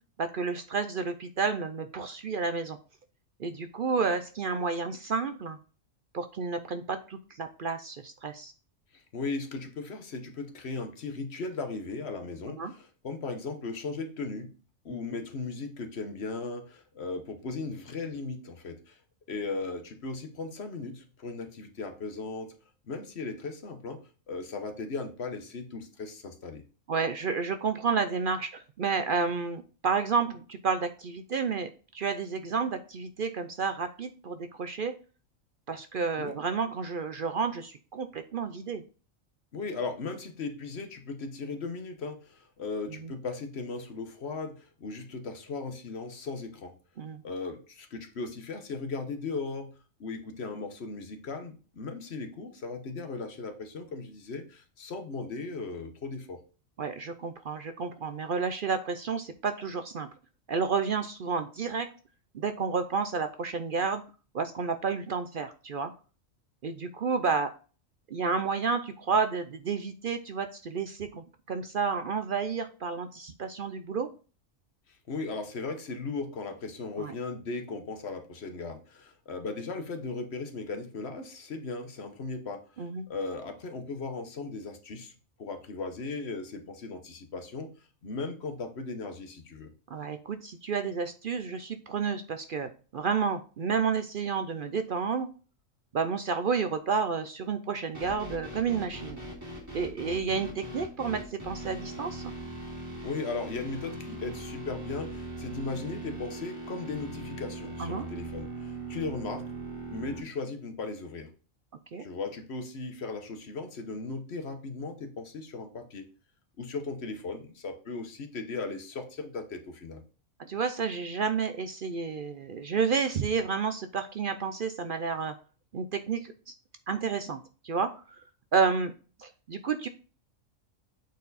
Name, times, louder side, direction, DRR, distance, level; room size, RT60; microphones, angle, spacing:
voice 1, 0.2-2.8 3.4-5.6 6.1-8.5 12.6-12.7 26.9-34.9 35.7-38.8 43.0-43.1 47.0-47.2 56.8-60.1 60.5-61.9 62.3-64.0 64.3-65.9 66.6-67.5 68.1-74.1 77.0-77.1 82.8-83.1 89.9-95.3 95.9-99.2 99.7-102.2 107.8-108.1 111.9-112.0 120.4-125.3 125.7-126.5 126.9-128.2 128.5-128.9 129.2-129.9, right 5 dB, 55° right, 9 dB, 0.6 m, -31 dB
voice 2, 8.9-14.5 14.8-19.0 19.3-22.5 22.9-24.0 24.3-26.6 36.2-36.4 39.5-46.8 47.2-49.7 50.0-56.4 75.1-85.1 85.4-87.7 88.0-89.7 103.0-109.5 109.9-111.3 112.0-116.1 116.6-120.0, left 3 dB, 55° left, 7 dB, 1.3 m, -37 dB
sound 1, 97.9-110.2, right 2 dB, 15° right, 2.3 m, -40 dB
8.3 x 4.5 x 4.0 m, 0.36 s
omnidirectional pair, 1.3 m